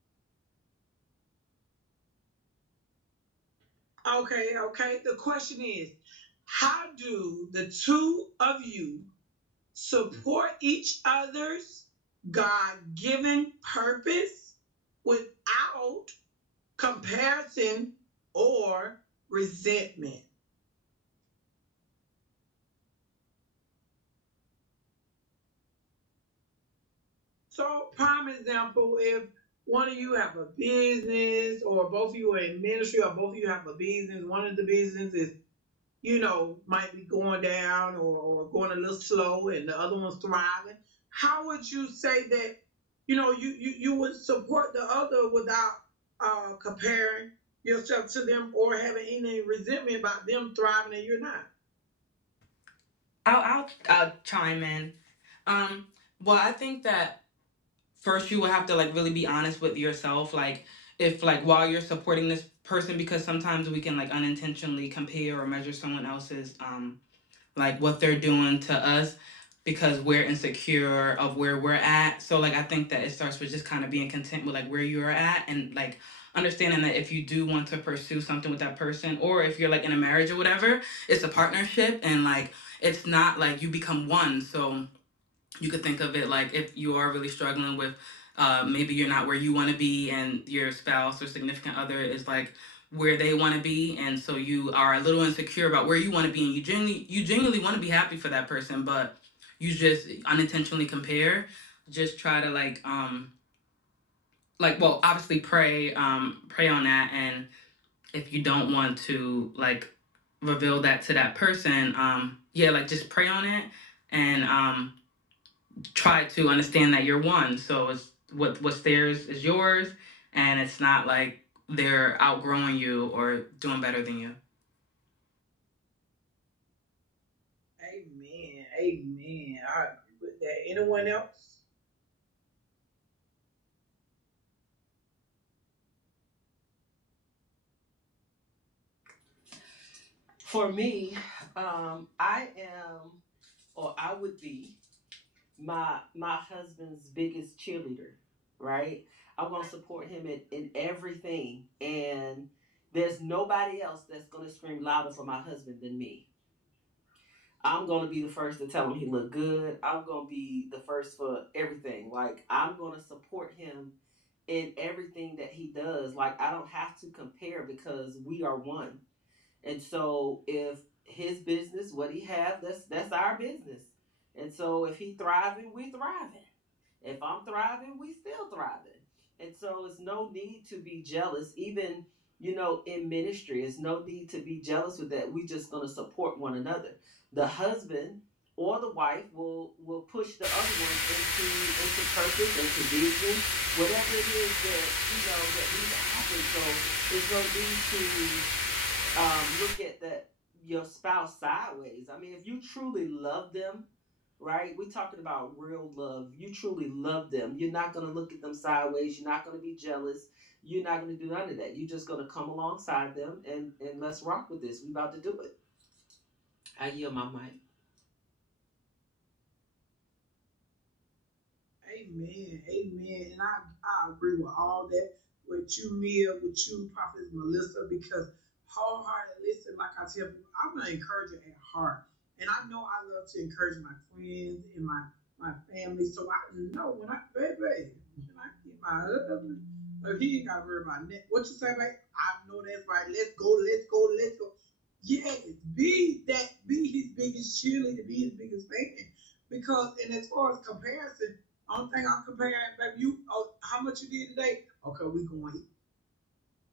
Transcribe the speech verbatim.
Okay, okay. The question is, how do the two of you support each other's God-given purpose without comparison or resentment? So, prime example, if one of you have a business, or both of you are in ministry, or both of you have a business, one of the businesses, you know, might be going down or, or going a little slow, and the other one's thriving. How would you say that, you know, you, you, you would support the other without uh, comparing yourself to them or having any resentment about them thriving and you're not? I'll, I'll, I'll chime in. Um, well, I think that first you will have to like really be honest with yourself. Like if like while you're supporting this person, because sometimes we can like unintentionally compare or measure someone else's um like what they're doing to us because we're insecure of where we're at. So like I think that it starts with just kind of being content with like where you're at, and like understanding that if you do want to pursue something with that person, or if you're like in a marriage or whatever, it's a partnership, and like it's not like you become one. So you could think of it like if you are really struggling with uh, maybe you're not where you want to be, and your spouse or significant other is like where they want to be, and so you are a little insecure about where you want to be, and you genuinely you genuinely want to be happy for that person, but you just unintentionally compare. Just try to like um like well obviously pray um pray on that, and if you don't want to like reveal that to that person, um yeah like just pray on it, and um try to understand that you're one. So it's what what's theirs is yours, and it's not like they're outgrowing you or doing better than you. Amen. Amen. I agree with that. Anyone else? For me, um, I am, or I would be, my my husband's biggest cheerleader, right? I want to support him in, in everything, and there's nobody else that's going to scream louder for my husband than me. I'm going to be the first to tell him he look good. I'm going to be the first for everything. Like, I'm going to support him in everything that he does. Like, I don't have to compare because we are one. And so if his business, what he have, that's that's our business. And so if he thriving, we thriving. If I'm thriving, we still thriving. And so it's no need to be jealous. Even, you know, in ministry, it's no need to be jealous with that. We just going to support one another. The husband or the wife will will push the other one into into purpose, into vision, whatever it is that, you know, that needs to happen. So there's no need to um, look at that your spouse sideways. I mean, if you truly love them, right? We're talking about real love. You truly love them. You're not going to look at them sideways. You're not going to be jealous. You're not going to do none of that. You're just going to come alongside them and, and let's rock with this. We're about to do it. I yield my mic. Amen. Amen. And I, I agree with all that, with you, Mia, with you, Prophet Melissa, because wholeheartedly, listen, like I tell people, I'm an encourager at heart. And I know I love to encourage my friends and my, my family. So I know when I, baby, when I get my husband, if he ain't got to worry about that. What you say, babe? I know that's right. Let's go, let's go, let's go. Yes, be that, be his biggest cheerleader, be his biggest fan. Because, and as far as comparison, only thing I'm comparing, baby, you, oh, how much you did today? Okay, we going.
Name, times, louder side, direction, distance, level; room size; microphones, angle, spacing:
voice 1, 4.0-9.1 9.8-11.8 12.2-14.5 15.0-16.0 16.8-17.9 18.3-18.9 19.3-20.2 27.5-29.2 29.7-35.3 36.0-40.7 41.1-42.5 43.1-45.8 46.2-47.3 47.6-51.4 127.8-129.9 130.2-131.2 221.8-225.0 225.5-228.2 228.7-232.0 232.4-235.0 235.4-237.9 238.3-239.6 240.0-244.5 245.0-249.1 249.5-251.3 251.7-254.5 254.8-255.6, right 3 dB, 75° right, 0.7 m, -30 dB
voice 2, 53.3-54.9 55.5-55.8 56.2-57.1 58.0-66.9 67.6-84.9 85.6-99.1 99.6-103.3 104.6-107.4 108.1-109.8 110.4-114.9 115.9-118.0 118.3-121.3 121.7-124.3, left 3 dB, 55° left, 0.6 m, -27 dB
voice 3, 139.5-140.1 140.4-143.1 143.8-144.7 145.6-148.1 148.6-152.4 152.9-156.2 157.6-163.0 163.3-163.9 164.5-168.9 169.6-170.7 171.1-173.8 174.3-176.4 177.0-178.8 179.4-182.0 182.4-188.2 188.6-198.4 199.2-200.2 200.5-203.8 204.4-215.5 216.7-217.6, right 1 dB, 5° right, 0.9 m, -35 dB
sound 1, 190.4-199.7, left 2 dB, 90° left, 0.7 m, -30 dB
sound 2, 238.5-241.0, left 1 dB, 30° right, 0.3 m, -47 dB
2.1 x 2.1 x 3.1 m
head